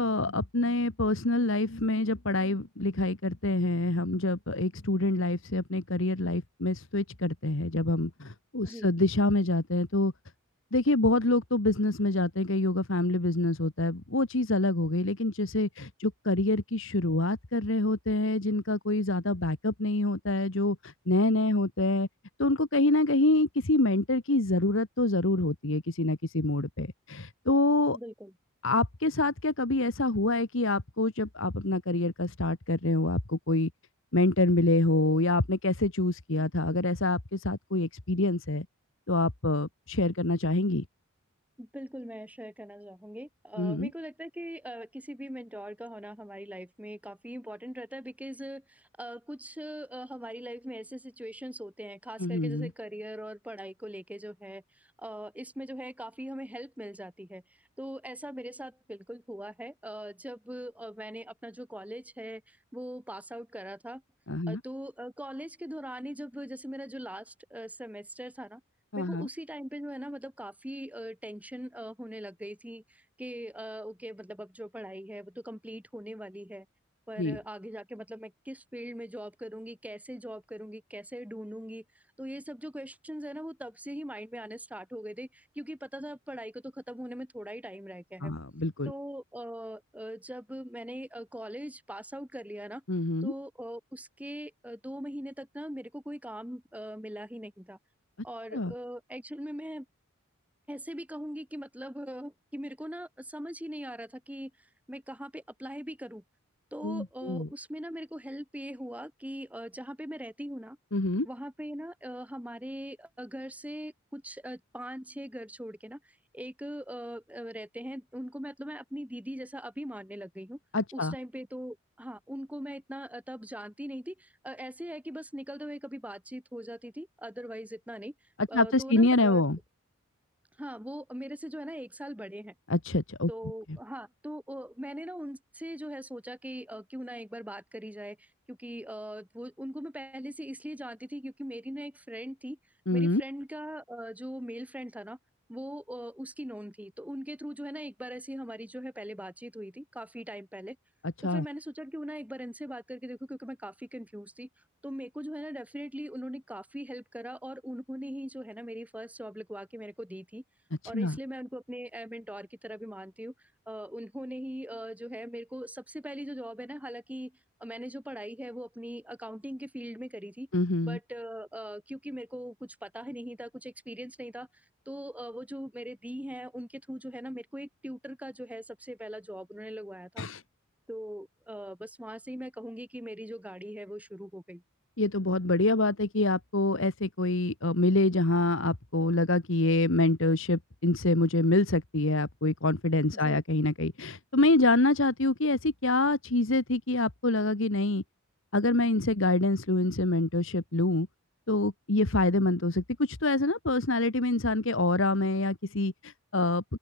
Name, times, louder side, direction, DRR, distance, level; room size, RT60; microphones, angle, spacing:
voice 1, 0.0-10.1 10.7-22.1 22.4-28.0 28.6-33.7 34.1-38.6 39.1-40.8 43.6-43.9 52.2-52.7 64.3-64.6 68.9-69.3 77.2-77.4 88.2-88.9 92.9-93.3 98.5-98.7 106.8-107.5 110.9-111.3 120.7-121.1 128.5-129.6 132.7-133.3 142.9-143.2 151.0-151.4 160.9-161.2 170.5-171.0 180.2-180.4 185.0-198.0 198.5-201.1 201.5-206.6, left 2 dB, 60° left, 1.6 m, -26 dB
voice 2, 27.9-28.3 41.6-64.0 64.5-68.6 68.9-76.6 77.1-88.3 88.8-92.8 93.2-97.8 98.2-99.8 100.7-106.2 106.7-110.8 111.2-120.6 120.9-128.1 128.5-129.5 130.6-132.5 133.3-142.6 142.9-145.2 145.5-150.8 151.2-154.5 154.8-160.4 160.8-167.3 167.6-170.5 170.8-180.2 180.9-184.6 193.1-193.4, equal, 5° right, 3.4 m, -41 dB
open air
head